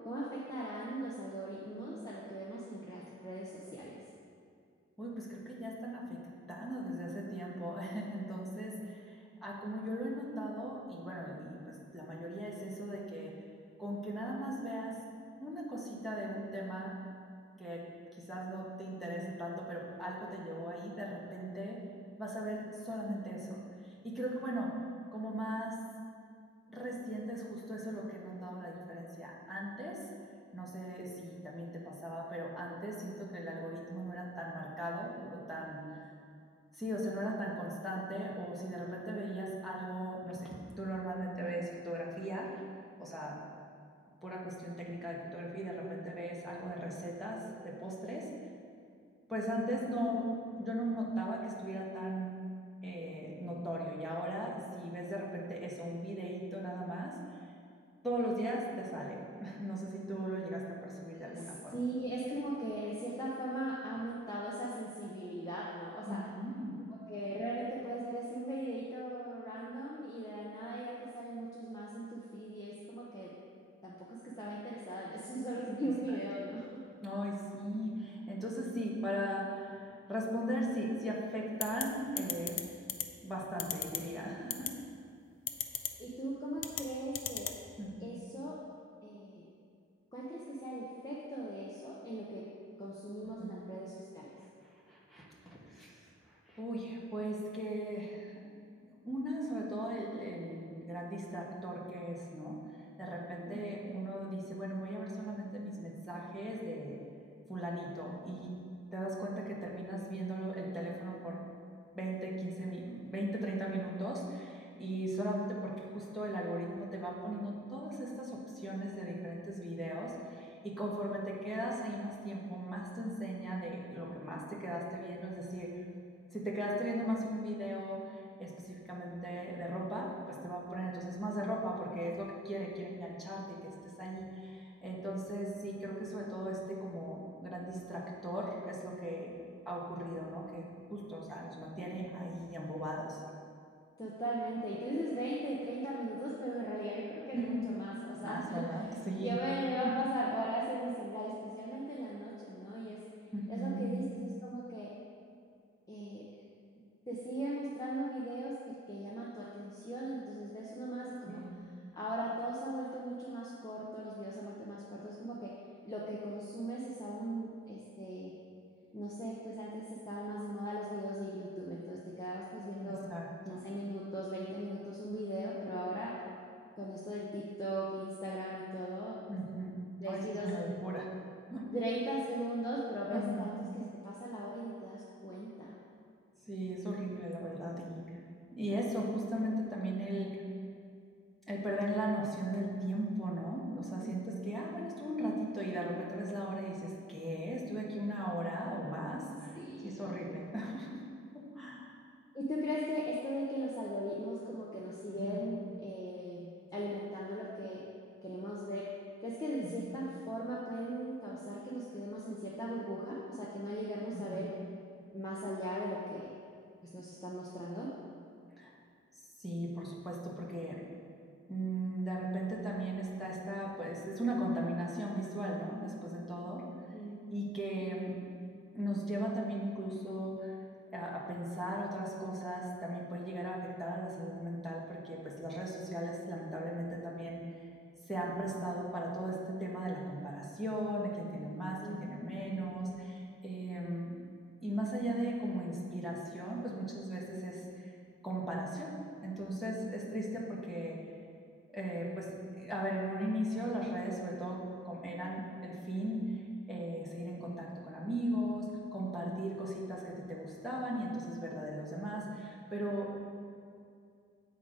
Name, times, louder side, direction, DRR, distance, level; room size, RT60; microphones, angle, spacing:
voice 1, 0.0-3.9 8.8-8.9 61.1-61.4 61.7-66.2 67.1-73.3 73.8-76.8 86.0-87.5 88.0-88.5 89.0-89.5 90.1-92.4 92.8-94.3 103.5-103.9 144.0-148.6 149.2-153.0 153.5-154.9 155.9-156.2 157.1-158.5 158.9-161.4 161.9-165.5 165.8-168.3 168.9-173.0 173.5-176.1 176.8-179.2 180.0-180.6 181.7-185.7 194.0-194.7 199.5-200.4 202.3-207.8 208.2-208.9 209.2-214.5 215.1-216.3 216.9-217.9 226.9-227.3 227.8-228.1 241.8-242.0 242.3-242.8, right 1 dB, 20° left, -6 dB, 0.7 m, -39 dB
voice 2, 5.0-6.2 6.5-9.0 9.4-13.3 13.8-15.0 15.4-17.0 17.6-17.8 18.2-21.8 22.2-23.6 24.0-24.7 25.1-25.8 26.7-30.0 30.5-35.8 36.7-42.5 43.0-43.4 44.2-48.3 49.3-50.3 50.5-52.3 52.8-57.1 58.0-61.8 66.1-66.8 75.8-76.2 77.0-82.6 83.2-84.7 87.8-88.1 93.4-93.5 94.9-95.9 96.5-98.4 98.8-102.6 103.0-107.0 107.5-108.5 108.9-111.4 111.9-125.7 126.3-133.6 134.0-139.3 139.7-143.2 147.3-147.7 148.2-149.3 149.8-149.9 153.3-154.0 161.2-161.5 172.8-173.6 179.3-179.8 180.1-181.1 181.5-181.7 183.1-183.5 186.5-188.1 188.5-190.4 191.5-201.0 201.3-201.9 205.1-205.4 209.7-209.8 214.1-214.4 218.6-218.7 219.4-220.8 221.5-226.6 227.3-228.1 228.7-230.6 230.9-237.4 238.1-244.2 244.6-247.6 248.2-249.0 249.2-251.0 251.7-256.2 256.7-263.2, right 1 dB, ahead, -5 dB, 1.1 m, -38 dB
sound 1, 81.6-81.8 82.2-82.6 82.9-83.0 83.6-84.0 84.5-84.7 85.5-85.9 86.6-86.8 87.2-87.6, left 11 dB, 75° left, 0.5 m, -34 dB
8.2 x 3.9 x 4.9 m, 2.3 s
head